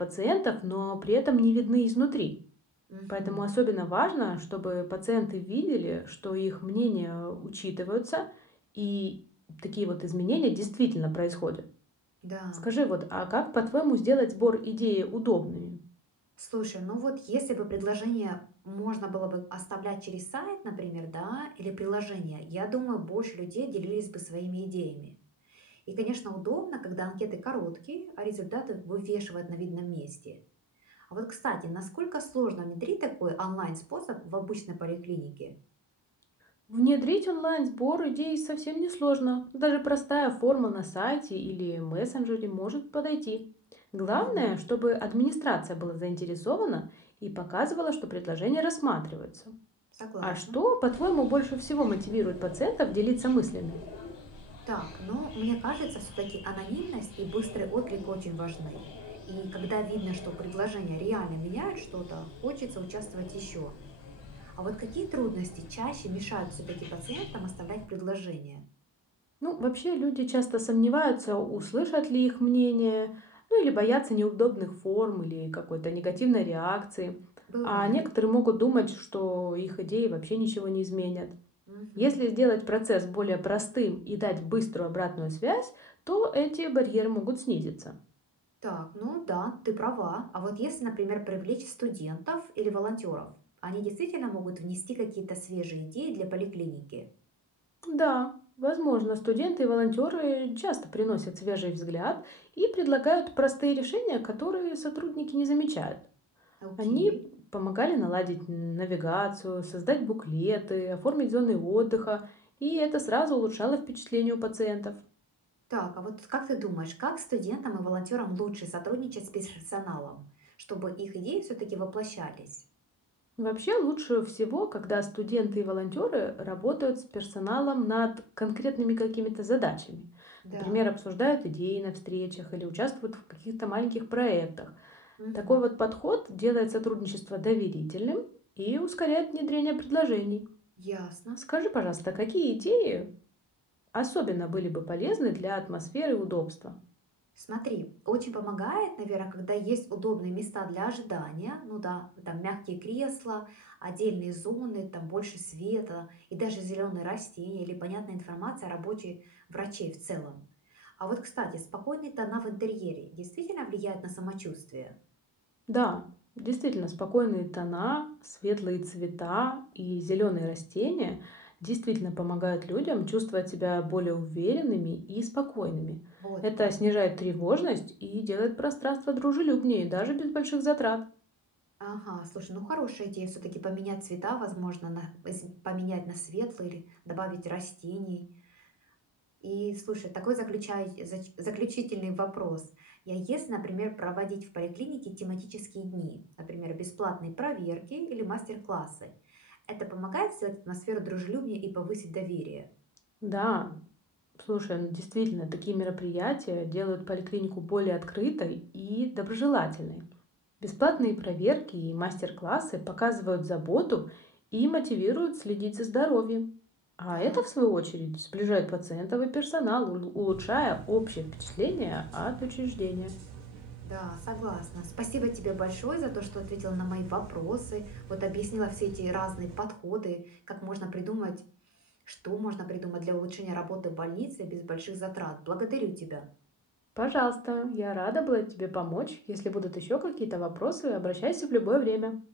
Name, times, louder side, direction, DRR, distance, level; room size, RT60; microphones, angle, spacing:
voice 1, 0.0-2.4 3.1-8.2 8.7-9.1 9.6-11.6 12.6-15.8 36.7-43.4 43.9-46.8 47.2-49.4 50.2-53.8 69.4-77.1 77.6-81.3 82.0-87.9 97.8-98.3 98.6-105.9 106.8-107.1 107.5-112.2 112.6-114.9 123.4-128.1 128.4-135.0 135.3-138.2 138.6-140.4 141.5-143.1 143.9-146.7 165.7-166.0 166.4-168.1 168.4-176.0 176.4-181.0 203.2-203.8 204.5-210.0 210.6-214.2 214.5-216.5 217.0-223.1 237.0-242.1, equal, 5° left, 6 dB, 0.4 m, -29 dB
voice 2, 2.9-3.4 12.2-12.7 16.4-25.1 25.5-30.4 30.9-35.5 44.0-44.5 50.0-50.6 54.7-63.7 64.4-68.6 77.5-78.0 81.7-82.2 88.6-93.3 93.6-97.0 106.6-107.2 115.7-122.5 130.4-130.8 135.2-135.6 140.8-141.4 147.4-160.4 160.7-164.9 176.2-176.7 181.8-188.2 188.6-188.7 189.4-202.6 211.0-211.3 217.1-217.4 223.8-231.4 232.1-236.3, right 4 dB, 40° right, 6 dB, 0.6 m, -34 dB
sound 1, 50.9-67.9, left 4 dB, 65° left, 0.6 m, -46 dB
sound 2, 220.3-229.6, right 6 dB, 80° right, 0.6 m, -45 dB
2.2 x 2.0 x 3.6 m, 0.39 s
cardioid pair, 50°, 47 cm